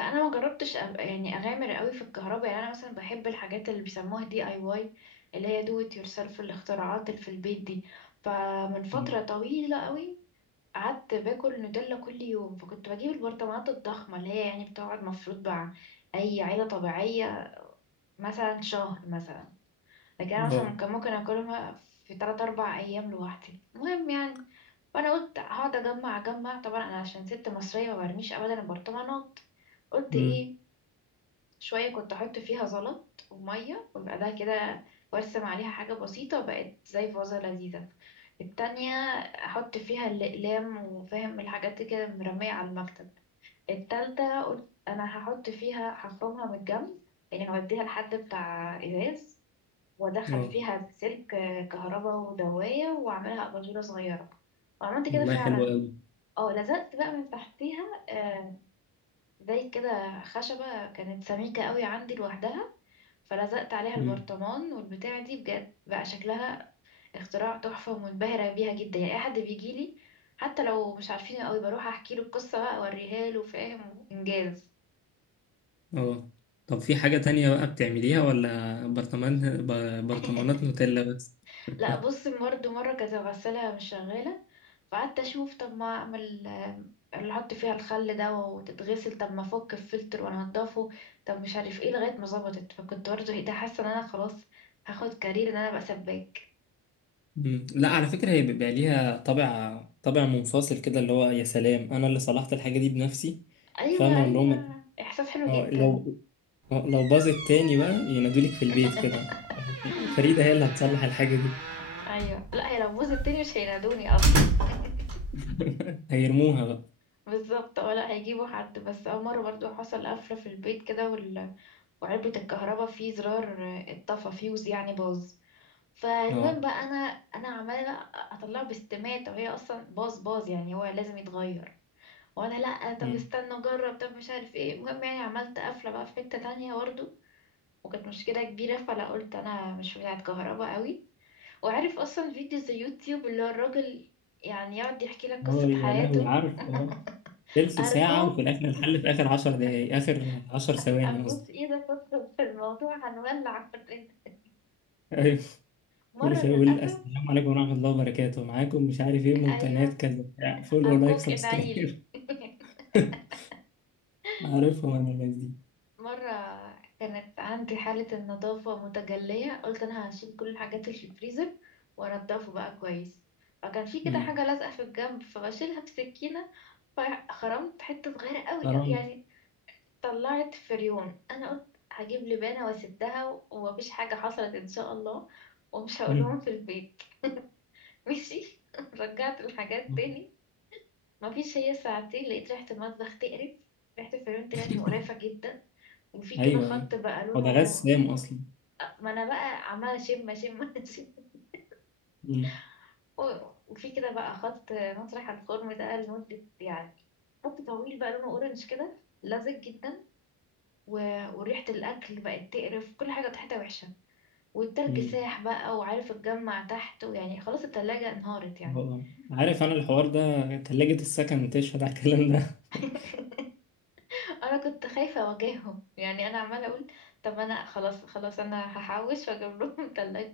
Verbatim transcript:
انا ما جربتش أبقى يعني اغامر قوي في الكهرباء. يعني انا مثلا بحب الحاجات اللي بيسموها دي اي واي، اللي هي دو ات يور سيلف، الاختراعات اللي في البيت دي. فمن فتره طويله قوي قعدت باكل نوتيلا كل يوم، فكنت بجيب البرطمانات الضخمه اللي هي يعني بتقعد مفروض مع اي عيله طبيعيه مثلا شهر مثلا. لكن انا مثلا كان ممكن اكلها في تلات اربع ايام لوحدي. المهم يعني، فانا قلت هقعد اجمع اجمع. طبعا انا عشان ست مصريه ما برميش ابدا البرطمانات، قلت امم ايه، شويه كنت احط فيها زلط وميه ويبقى ده كده، وارسم عليها حاجه بسيطه بقت زي فازه لذيذه. التانية احط فيها الاقلام وفاهم الحاجات دي كده مرميه على المكتب. التالتة قلت انا هحط فيها هخرمها من الجنب، يعني اوديها لحد بتاع ازاز، وادخل اه فيها سلك كهرباء ودواية واعملها اباجورة صغيرة. وعملت كده والله حلو فعلا. قوي. اه لزقت بقى من تحتيها آه، زي كده خشبة كانت سميكة قوي عندي لوحدها، فلزقت عليها امم البرطمان والبتاع دي. بجد بقى شكلها اختراع تحفة ومنبهرة بيها جدا. يعني اي حد بيجيلي حتى لو مش عارفينه قوي بروح احكي له القصة بقى اوريها له، فاهم، انجاز. اه طب في حاجة تانية بقى بتعمليها ولا برطمان ب- برطمانات نوتيلا بس؟ لا بص، برضه مرة كانت الغسالة مش شغالة، فقعدت أشوف طب ما أعمل آه، اللي أحط فيها الخل ده وتتغسل، طب ما أفك الفلتر وأنضفه، طب مش عارف ايه، لغاية ما ظبطت. فكنت برضه ايه ده، حاسة إن أنا خلاص هاخد كارير إن أنا أبقى سباك. مم. لا على فكرة هي بيبقى ليها طابع طابع منفصل كده، اللي هو يا سلام أنا اللي صلحت الحاجة دي بنفسي. أيوة فاهمة اللي هو أيوة، ما- إحساس حلو اه جدا. لو اه لو باظت تاني بقى ينادولك في البيت كده، فريدة هي اللي هتصلح الحاجة دي. أيوة، لا هي لو باظت تاني مش هينادوني أصلا. هيرموها بقى. بالظبط، ولا هيجيبوا حد. بس أول مرة برضه حصل قفلة في البيت كده وال... وعلبة الكهرباء فيه زرار آه، اتطفى، فيوز يعني باظ. فالمهم اه بقى انا انا عماله اطلعه باستماتة، وهي اصلا باظ باظ يعني هو لازم يتغير. وانا لا طب مم. استنى اجرب، طب مش عارف ايه. المهم يعني عملت قفله بقى في حته تانية برضه، وكانت مشكله كبيره. فلا قلت انا مش بتاعت كهرباء قوي. وعارف اصلا فيديوز يوتيوب اللي هو الراجل يعني يقعد يحكي لك اه قصه يا لهوي حياته. عارف اه تلت ساعة وفي ارجوك، الآخر الحل في آخر عشر دقايق، آخر عشر ثواني ارجوك قصدي. ايه ده، تدخل في الموضوع هنولع في الإنت- أيوه كل مره شوية يقول للاسف. السلام عليكم ورحمة الله وبركاته، معاكم مش عارف ايه ممتنات ايوه، كذا بتاع فولو لايك ارجوك ادعيلي. سبسكرايب. عارفهم أنا الناس دي. مرة كانت عندي حالة النظافة متجلية، قلت أنا هشيل كل الحاجات اللي في الفريزر وأنضفه بقى كويس. فكان في كده مم. حاجة لازقة في الجنب، فبشيلها بسكينة، فخرمت حتة صغيرة قوي حرام. يعني، طلعت فريون. أنا قلت هجيب لبانة واسدها ومفيش حاجة حصلت إن شاء الله، ومش هقولهم مم. في البيت. ماشي. رجعت الحاجات تاني، مفيش هي ساعتين لقيت ريحة المطبخ تقرف. ريحة الفريون طلعت مقرفة جدا، وفي كده أيوه أيوه، خط بقى هو ده لونه. غسام أصلا. ما انا بقى عمالة اشم اشم اشم. مم. و- وفي كده بقى خط مسرح الخرم ده لمدة يعني، خط طويل بقى لونه اورنج كده، لزج جدا. و... وريحة الأكل بقت تقرف، كل حاجة ريحتها وحشة. والتلج مم. ساح بقى، وعارف اتجمع تحت، ويعني خلاص التلاجة انهارت يعني. هو- عارف أنا الحوار ده، تلاجة السكن تشهد على الكلام ده. انا كنت خايفة اواجههم، يعني انا عمالة اقول طب انا خلاص خلاص انا هحوش واجيب لهم تلاجة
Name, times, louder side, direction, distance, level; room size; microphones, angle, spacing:
voice 1, 0.0-10.2 10.7-17.5 18.2-19.4 19.9-21.7 22.1-29.2 29.9-30.5 31.6-32.9 33.3-34.8 35.1-38.3 38.6-42.8 43.7-44.6 44.9-47.0 47.3-49.2 50.0-54.2 54.8-55.7 56.4-58.6 59.4-62.7 63.3-65.6 65.9-66.6 66.9-69.9 70.4-74.5 80.2-80.4 81.5-86.9 87.1-92.6 92.9-96.2 103.8-106.0 108.7-108.8 109.9-110.2 112.1-114.9 117.3-125.3 125.5-125.7 126.0-131.6 132.0-137.1 137.8-141.0 141.4-144.0 144.4-147.0 147.5-148.3 150.2-150.3 151.0-154.0 156.1-157.0 159.5-159.9 160.8-161.9 162.4-162.5 164.2-164.6 166.0-173.1 173.6-179.2 180.0-181.6 181.9-186.8 187.2-187.3 187.7-190.2 190.7-190.8 191.2-193.5 194.0-197.8 198.8-201.1 202.4-202.9 203.2-206.9 207.7-208.9 209.2-210.0 210.9-213.9 214.5-218.8 222.8-223.2 224.1-230.2, left 7 dB, 65° left, 0.9 m, -33 dB
voice 2, 20.4-20.7 30.1-30.4 50.3-50.5 55.1-55.9 64.0-64.2 75.9-76.3 76.7-81.2 81.7-81.8 97.4-103.4 104.0-104.6 105.5-106.1 106.7-109.3 109.6-111.6 115.3-116.8 126.3-126.5 133.0-133.2 145.4-147.0 147.6-151.4 155.1-155.6 156.2-161.9 162.9-163.5 164.4-165.5 174.0-174.3 178.6-179.0 186.1-186.3 189.9-190.0 194.5-195.0 196.3-196.8 197.3-198.4 202.2-202.5 214.9-215.1 218.7-222.8, left 7 dB, 30° left, 0.4 m, -26 dB
sound 1, 106.7-115.6, right 1 dB, 75° right, 1.6 m, -30 dB
4.9 x 2.1 x 3.7 m
cardioid pair, 105°, 41 cm